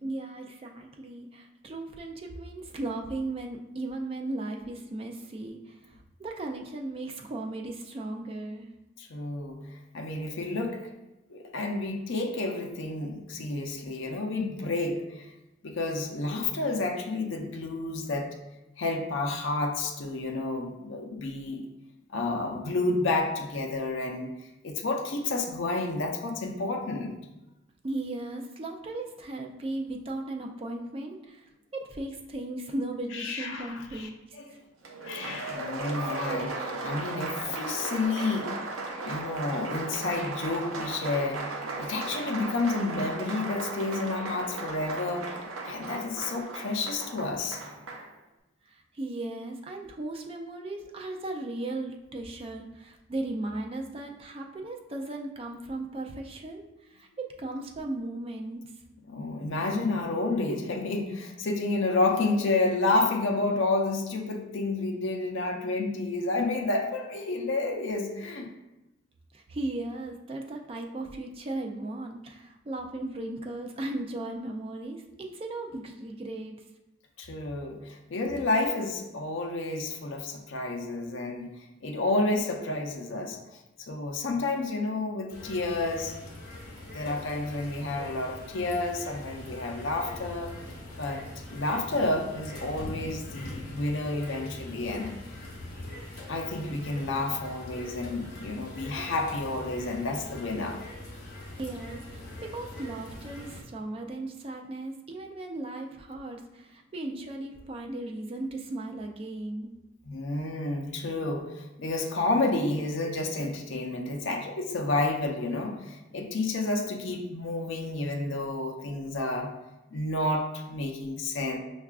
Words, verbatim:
Yeah, exactly. True friendship means laughing when even when life is messy. The connection makes comedy stronger. True. I mean, if you look and we take everything seriously, you know, we break because laughter is actually the glues that help our hearts to, you know, be uh, glued back together. And it's what keeps us going. That's what's important. Yes, laughter is therapy without an appointment. It fixes things no medicine can fix. Oh my. I mean, every silly, you know, inside joke we share, it actually becomes a memory that stays in our hearts forever. And that is so precious to us. Yes, and those memories are the real treasure. They remind us that happiness doesn't come from perfection, it comes from moments. Oh, imagine our old age. I mean, sitting in a rocking chair, laughing about all the stupid things we did in our twenties. I mean, that would be hilarious. Yes, that's the type of future I want. Laughing wrinkles and joy memories instead of regrets. True. Because the life is always full of surprises and it always surprises us. So sometimes, you know, with tears, there are times when we have a lot of tears, sometimes we have laughter, but laughter is always the winner eventually. And I think we can laugh always and, you know, be happy always, and that's the winner. Yes, because laughter is stronger than sadness. Even when life hurts, we eventually find a reason to smile again. Mm, true. Because comedy isn't just entertainment, it's actually survival, you know. It teaches us to keep moving even though things are not making sense.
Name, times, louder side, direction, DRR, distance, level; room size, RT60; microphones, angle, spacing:
voice 1, 0.0-8.7 27.8-34.2 34.5-34.6 48.6-58.7 69.3-76.6 101.6-109.7, right 2 dB, 25° right, 2 dB, 0.3 m, -36 dB
voice 2, 9.0-9.6 9.9-10.9 11.3-15.3 15.6-18.4 18.8-21.7 22.1-24.3 24.6-27.1 33.1-34.1 34.4-34.6 35.0-38.5 39.0-41.5 41.8-45.4 45.6-47.6 59.1-68.5 77.2-81.5 81.8-83.4 83.9-86.1 86.8-90.6 91.0-95.1 96.3-100.8 110.1-119.5 119.9-121.6, left 2 dB, 65° left, 2 dB, 0.5 m, -30 dB
Applause, 34.8-48.1, right 3 dB, 75° right, 0.5 m, -36 dB
sound 1, 85.3-103.6, left 1 dB, 45° left, 0.8 m, -42 dB
5.5 x 2.3 x 2.3 m, 0.96 s
head